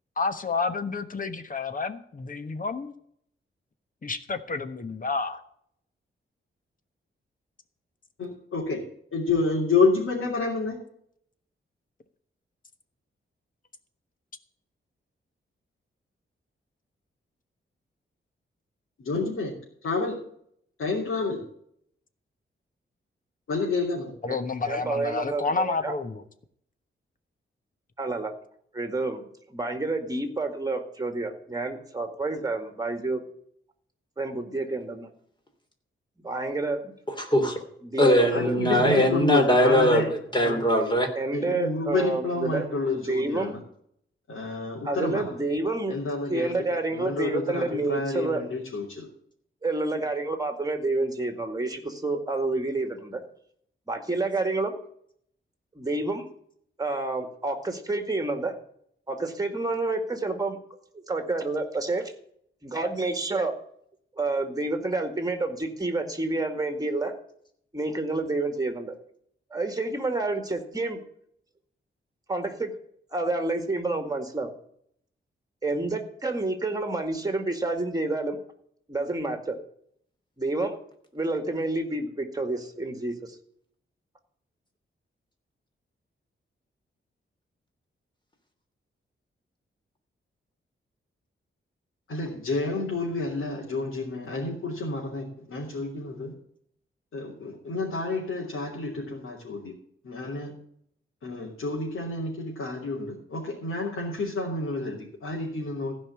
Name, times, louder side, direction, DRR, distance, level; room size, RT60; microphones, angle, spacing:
voice 1, 0.2-2.9 4.0-5.4 24.2-26.2, left 4 dB, 40° left, 10 dB, 1.2 m, -30 dB
voice 2, 8.2-8.8 9.1-10.8 19.0-19.5 19.8-20.2 20.8-21.4 23.5-24.1 38.3-40.1 40.4-40.6 41.3-43.6 44.3-45.3 45.9-46.6 46.9-49.1 92.1-96.3 97.1-99.7 100.0-100.5 101.2-105.9, left 3 dB, 80° left, -4 dB, 3.2 m, -29 dB
voice 3, 24.7-25.9 28.0-28.3 28.7-29.2 29.5-33.2 34.2-35.1 36.2-36.9 37.8-38.6 38.9-39.3 41.1-43.5 44.8-46.0 46.3-48.4 49.6-53.2 53.9-54.8 55.8-56.2 56.8-58.5 59.1-60.6 60.9-62.1 62.6-63.5 64.2-67.1 67.7-68.9 69.5-71.0 72.3-72.7 73.1-74.5 75.6-78.4 78.9-79.6 80.4-80.8 81.1-83.2, right 2 dB, 20° right, 6 dB, 2.1 m, -29 dB
voice 4, 37.2-37.6 38.0-41.1, equal, 20° left, 4 dB, 3.1 m, -21 dB
15.5 x 5.4 x 8.6 m, 0.67 s
wide cardioid pair, 115°, 21 cm